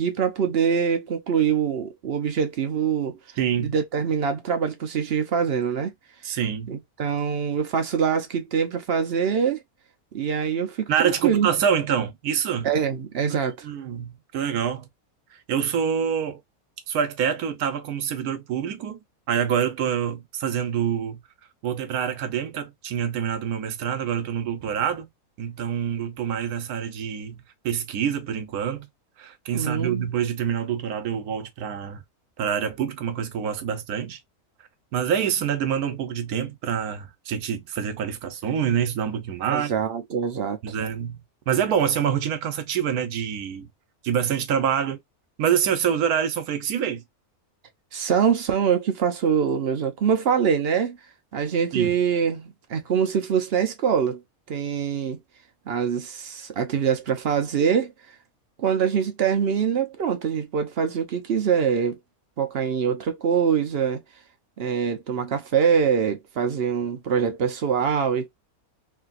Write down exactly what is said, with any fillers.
e para poder concluir o, o objetivo de Sim, determinado trabalho que você esteja fazendo, né? sim. Então, eu faço lá as que tem para fazer e aí eu fico Na área de tranquilo. computação, então, isso? É, é exato. Hum, que legal. Eu sou, sou arquiteto, eu estava como servidor público, aí agora eu tô fazendo, voltei para a área acadêmica, tinha terminado meu mestrado, agora eu estou no doutorado, então eu estou mais nessa área de pesquisa por enquanto. Quem sabe eu, Hum, depois de terminar o doutorado eu volte para para a área pública, uma coisa que eu gosto bastante. Mas é isso, né? Demanda um pouco de tempo para a gente fazer qualificações, né? Estudar um pouquinho mais. exato, exato. Mas é, mas é bom, assim, é uma rotina cansativa, né? De, de bastante trabalho. Mas assim, os seus horários são flexíveis? São, são eu que faço meus. Como eu falei, né? A Sim. gente é como se fosse na escola. Tem as atividades para fazer. Quando a gente termina, pronto, a gente pode fazer o que quiser. Focar em outra coisa, é, tomar café, fazer um projeto pessoal.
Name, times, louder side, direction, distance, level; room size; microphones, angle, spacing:
voice 1, 0.0-3.2 3.6-5.9 6.7-9.6 10.1-11.5 12.6-13.6 29.5-30.1 39.5-40.6 47.9-51.0 51.3-54.2 54.5-55.2 55.7-57.9 58.6-62.0 62.4-64.0 64.6-68.3, right 7 dB, 55° right, 0.7 m, -24 dB
voice 2, 3.4-3.8 6.2-6.8 10.9-12.7 13.3-14.9 15.5-16.4 16.9-19.0 19.3-21.2 21.6-25.1 25.4-28.9 29.2-32.0 32.4-34.2 34.9-39.7 40.6-41.2 41.5-43.7 44.0-45.0 45.4-47.0 51.7-52.0, right 8 dB, 80° right, 1.2 m, -26 dB
3.2 x 2.8 x 2.4 m
omnidirectional pair, 1.5 m